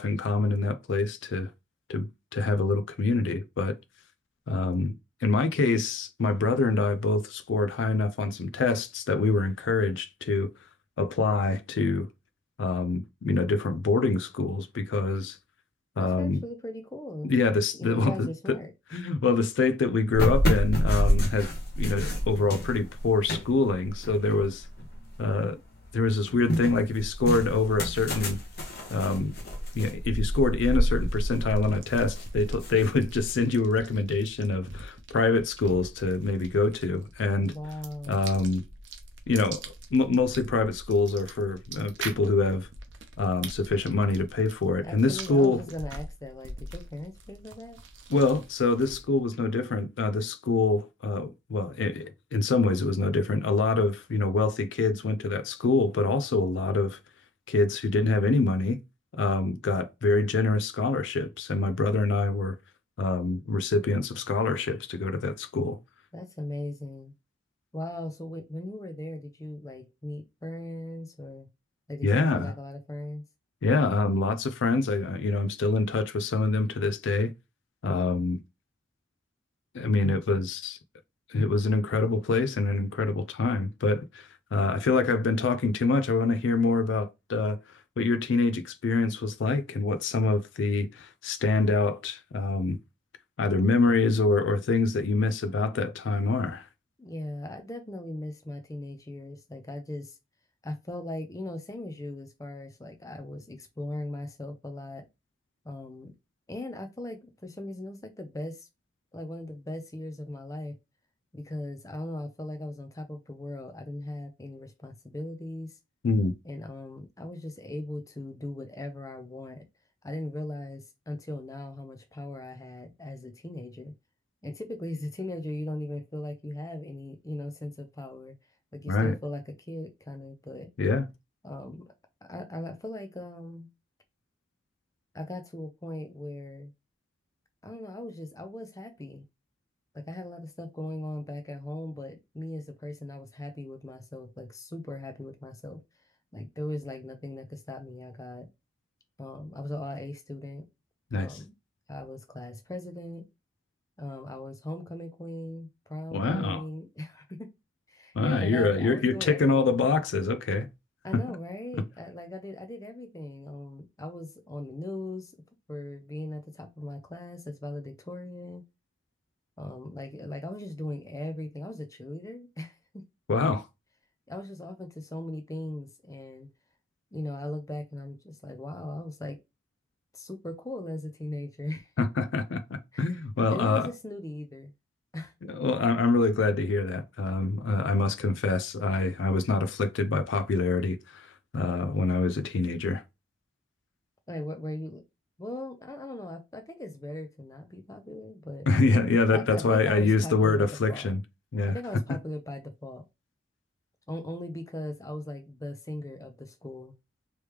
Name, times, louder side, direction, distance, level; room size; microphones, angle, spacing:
voice 1, 0.0-1.5 1.9-3.7 4.5-5.0 5.2-10.5 11.0-12.1 12.6-15.4 16.0-16.4 17.2-18.3 18.9-21.5 21.8-24.7 25.2-25.6 25.9-28.4 28.9-29.4 29.7-37.5 38.1-38.6 39.3-42.7 43.2-45.6 48.1-57.0 57.5-58.8 59.2-62.5 63.0-65.8 72.0-72.5 73.6-77.3 77.8-78.4 79.7-80.8 81.3-87.6 88.0-92.8 93.4-96.6 116.0-116.3 128.9-129.1 130.8-131.1 151.1-151.4 156.1-156.6 158.1-160.7 173.3-173.7 182.0-183.9 185.5-191.3 191.5-193.0 198.7-201.2 201.5-201.8, left 3 dB, 70° left, 0.4 m, -25 dB
voice 2, 16.0-17.3 17.7-18.7 37.4-38.3 44.8-47.8 66.1-67.1 67.7-71.5 71.9-73.2 97.0-100.2 100.6-105.1 105.6-106.1 106.5-108.7 109.1-110.8 111.3-115.7 116.4-119.7 120.0-123.9 124.4-128.4 128.7-130.7 131.4-131.9 132.2-133.7 135.1-136.7 137.6-139.2 139.9-145.8 146.3-148.5 149.2-150.6 151.1-151.5 151.9-153.3 154.0-157.5 157.9-159.8 161.0-165.3 165.7-168.6 169.6-173.0 174.3-176.5 177.1-179.4 180.1-181.9 182.9-183.2 183.5-184.7 185.1-185.3 194.3-195.0 195.4-198.7 199.3-201.2 201.7-203.1 204.1-206.9, left 1 dB, 15° left, 0.5 m, -39 dB
sound 1, 20.1-25.3 25.7-33.3, equal, 50° left, 0.9 m, -28 dB
sound 2, 31.0-49.2, right 3 dB, 70° right, 0.7 m, -44 dB
3.2 x 3.0 x 3.2 m
head